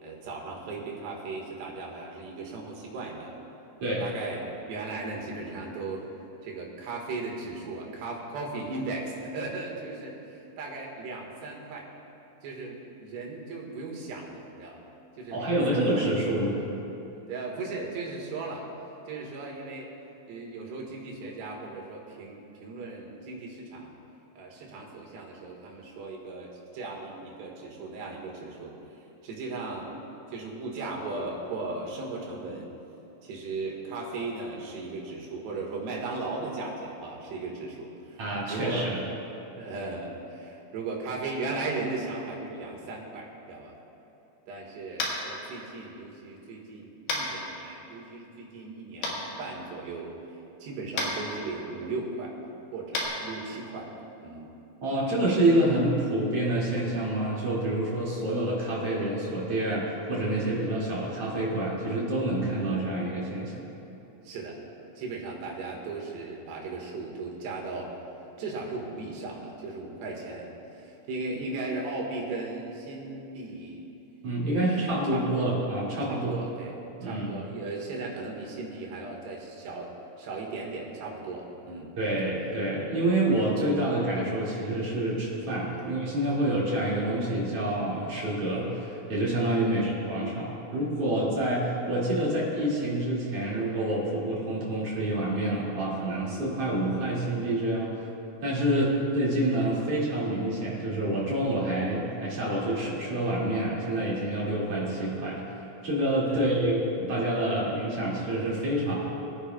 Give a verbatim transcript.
呃，早上喝一杯咖啡是大家好像是一个生活习惯一样。对，大概原来呢，基本上都这个咖啡的指数啊，咖 coffee index 就是大概两三块，就是人就不用想了，你知道吗？就是、哦、还有个这个指数。对啊，不是，就是说了，就是说，因为呃有时候经济学家或者说评评论经济市场，呃市场走向的时候，他们说一个这样一个指数，那样一个指数。实际上就是物价或或生活成本，其实咖啡呢是一个指数，或者说麦当劳的价格啊是一个指数啊，确实。呃，如果咖啡原来人的想法是两三块，知道吧？但是最近，尤其最近一年，尤其是最近一年半左右，基本上都是五六块或者六七块。哦，这个是一个很普遍的现象吗？就比如说所有的咖啡连锁店或者那些比较小的咖啡馆，其实都能看到这样一个现象。是的，基本上大家都是把这个数都加到至少是五以上，就是五块钱。应该应该是澳币跟新币，嗯，应该是差不多的啊，差不多，对，差不多。呃、嗯，现在可能比新币还要再小少一点点，差不多。对对，因为我最大的感受其实是吃饭，因为新加坡有这样一个东西叫食阁，也就相当于美食广场。如果在我记得在疫情之前，如果我普普通通吃一碗面的话，可能四块五块新币这样。但是最近呢，非常明显，就是我中午还还下楼去吃吃了碗面，现在已经要六块七块，这个对大家的影响其实是非常。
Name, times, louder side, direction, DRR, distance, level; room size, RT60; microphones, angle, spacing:
voice 1, 0.0-3.4 4.0-6.1 6.4-11.9 12.4-14.8 15.2-16.3 17.3-18.7 19.1-19.9 20.3-23.9 24.4-29.9 30.3-32.7 33.2-38.2 38.5-38.9 39.6-43.7 44.5-50.2 50.6-52.4 52.7-53.9 54.2-54.5 64.2-64.6 65.0-67.9 68.4-73.9 74.4-74.7 75.1-75.5 76.1-76.8 77.1-81.9 89.7-89.9 98.8-98.9 106.3-106.6, right 3 dB, 90° right, -1 dB, 3.7 m, -37 dB
voice 2, 15.3-16.6 38.2-39.0 54.8-63.5 74.2-76.4 77.0-77.4 82.0-97.9 98.4-105.4 105.8-108.9, right 1 dB, 45° right, -7 dB, 2.8 m, -27 dB
Tap, 45.0-45.2 47.1-47.2 49.0-49.1 50.9-51.1 52.9-53.1, left 3 dB, 65° left, 2.9 m, -29 dB
21.5 x 9.8 x 2.3 m, 2.9 s
omnidirectional pair, 4.6 m